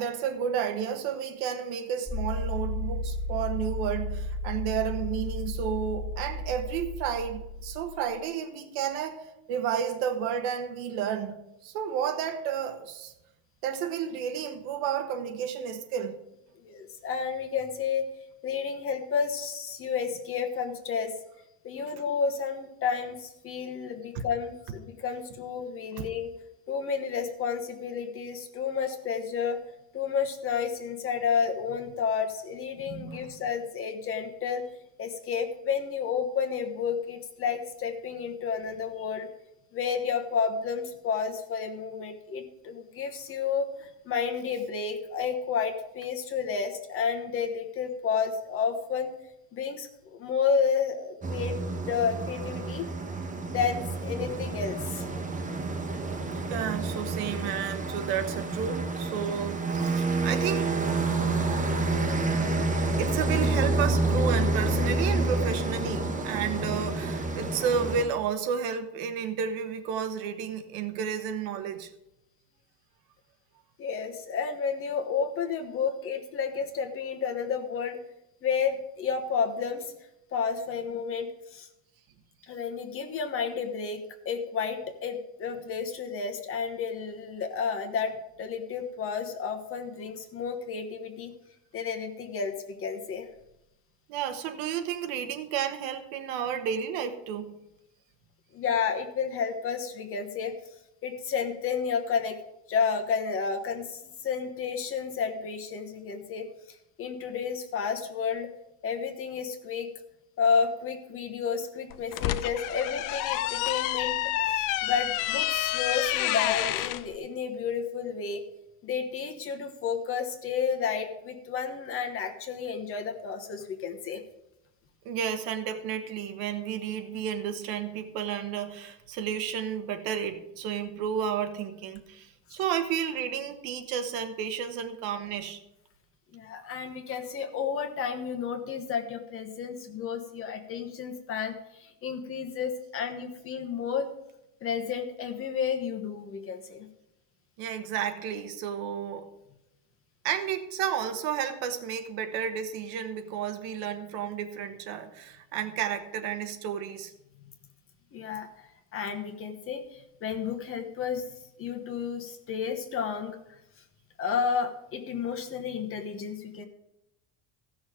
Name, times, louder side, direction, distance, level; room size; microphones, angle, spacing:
voice 1, 0.0-13.1 13.6-16.2 24.1-24.2 26.0-26.1 32.9-33.4 56.5-60.7 63.0-71.9 94.1-97.6 125.0-135.6 147.6-149.3 150.2-157.1, right 8 dB, 85° right, 1.2 m, -32 dB
sound 1, 2.1-8.2, left 2 dB, ahead, 1.5 m, -33 dB
voice 2, 16.6-18.1 18.4-21.1 21.6-26.3 26.7-29.6 29.9-34.6 35.0-39.3 39.7-49.1 49.5-51.6 51.9-52.9 53.5-55.0 73.8-78.0 78.4-79.9 80.3-81.7 82.5-91.3 91.7-93.3 98.5-100.5 101.0-102.4 102.7-108.5 108.8-109.9 110.4-114.2 114.4-118.4 118.8-124.2 136.3-144.1 144.6-146.9 157.4-157.5 158.1-158.7 158.9-161.3 161.6-163.4 164.2-166.7, left 6 dB, 35° left, 1.2 m, -31 dB
sound 2, 51.2-68.0, right 2 dB, 20° right, 1.2 m, -29 dB
sound 3, 111.9-117.0, left 14 dB, 60° left, 0.5 m, -29 dB
15.5 x 6.3 x 4.9 m
cardioid pair, 160°, 35 cm